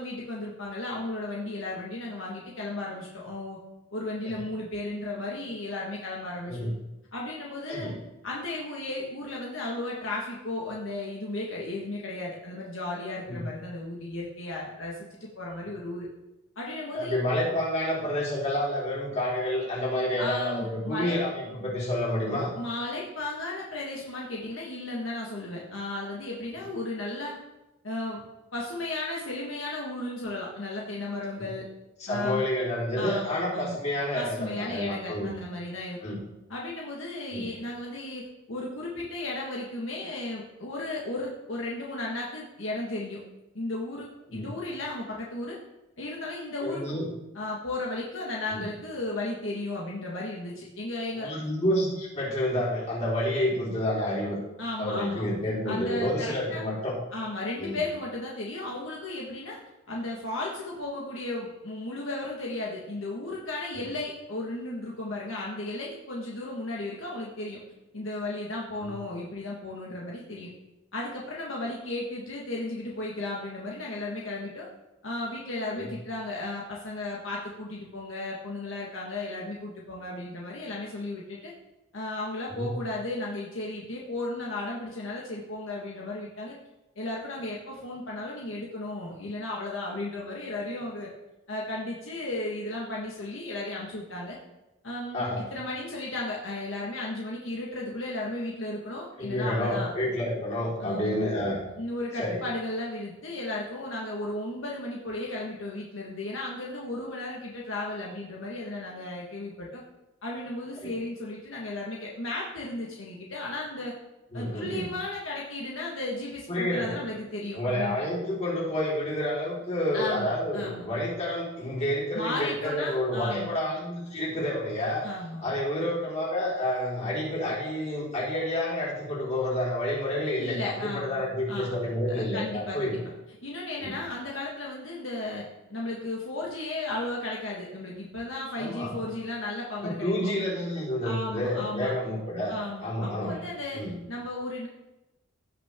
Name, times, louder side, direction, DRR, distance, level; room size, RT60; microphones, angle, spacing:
voice 1, 0.0-3.6 3.9-6.6 7.1-16.1 16.5-17.1 20.2-21.1 22.5-27.4 27.8-28.2 28.5-31.7 32.1-32.4 33.0-33.8 34.1-36.0 36.5-43.2 43.5-45.6 46.0-47.0 47.3-51.3 54.6-55.2 55.6-56.6 57.1-59.6 59.9-67.6 67.9-70.5 70.9-74.7 75.0-81.5 81.9-86.5 86.9-91.1 91.5-94.4 94.8-95.2 95.5-99.9 100.8-101.2 101.8-109.8 110.2-113.9 114.3-118.0 119.9-120.9 122.1-123.5 125.0-125.5 130.4-131.2 131.5-131.7 132.1-133.0 133.4-140.3 141.0-141.9 142.5-144.7, left 2 dB, 75° left, -3 dB, 1.7 m, -35 dB
voice 2, 16.9-22.5 31.3-31.4 32.0-35.3 36.0-36.2 37.3-37.5 44.3-44.5 46.6-47.1 48.5-48.7 51.2-54.4 54.8-56.9 57.6-57.8 68.8-68.9 75.8-75.9 82.5-82.7 95.1-95.4 99.2-101.6 102.2-102.4 110.8-110.9 114.3-114.9 116.5-117.0 117.5-125.1 125.4-133.0 133.8-133.9 138.6-138.9 139.8-143.4 143.7-144.0, left 1 dB, 35° left, -6 dB, 4.3 m, -29 dB
16.5 x 6.0 x 3.7 m, 0.98 s
head